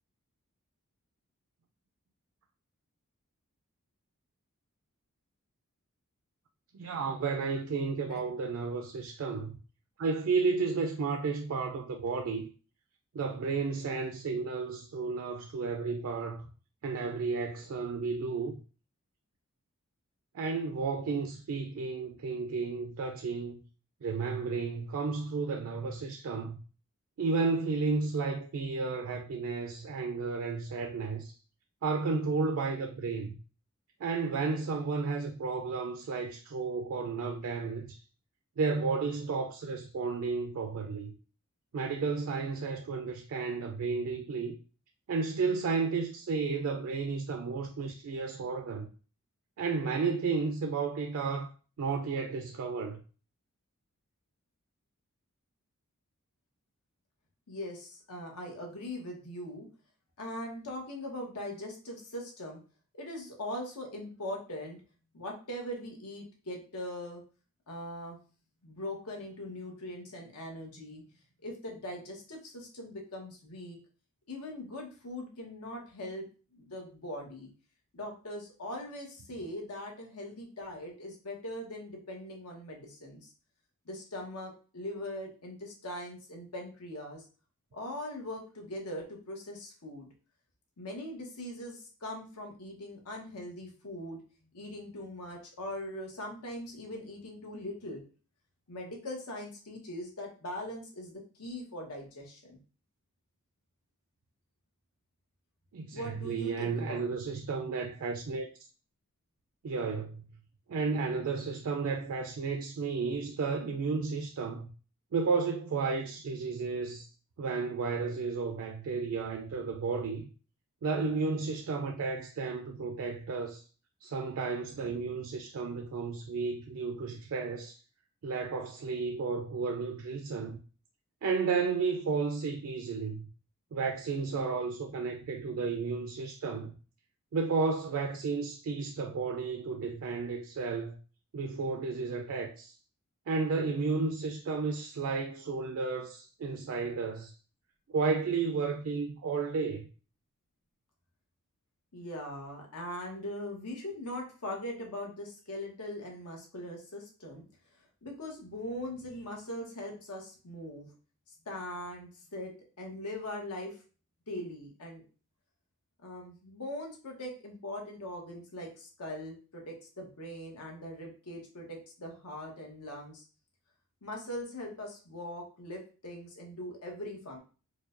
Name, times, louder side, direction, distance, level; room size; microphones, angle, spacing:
voice 1, 6.7-9.6 10.0-12.4 13.1-16.5 16.8-18.6 20.3-23.6 24.0-26.6 27.2-31.3 31.8-33.4 34.0-38.0 38.6-41.1 41.7-44.6 45.1-48.9 49.6-51.5 51.8-53.0 105.7-108.5 109.6-110.2 110.7-114.7 115.1-117.1 117.4-120.3 120.8-123.6 124.0-127.8 128.2-130.6 131.2-133.3 133.7-136.7 137.3-141.0 141.3-142.8 143.3-147.3 147.9-149.9, right 4 dB, 65° right, 0.4 m, -32 dB
voice 2, 57.5-59.7 60.2-62.6 62.9-64.8 65.1-67.2 67.7-68.2 68.6-71.0 71.4-73.8 74.3-76.3 76.5-77.5 77.9-83.3 83.8-87.3 87.7-90.1 90.8-94.2 94.5-98.0 98.7-102.6 105.9-107.2 151.9-157.4 158.0-160.9 161.3-163.8 164.3-165.0 166.0-173.2 174.0-177.4, left 1 dB, 85° left, 1.1 m, -41 dB
4.6 x 2.2 x 2.5 m
head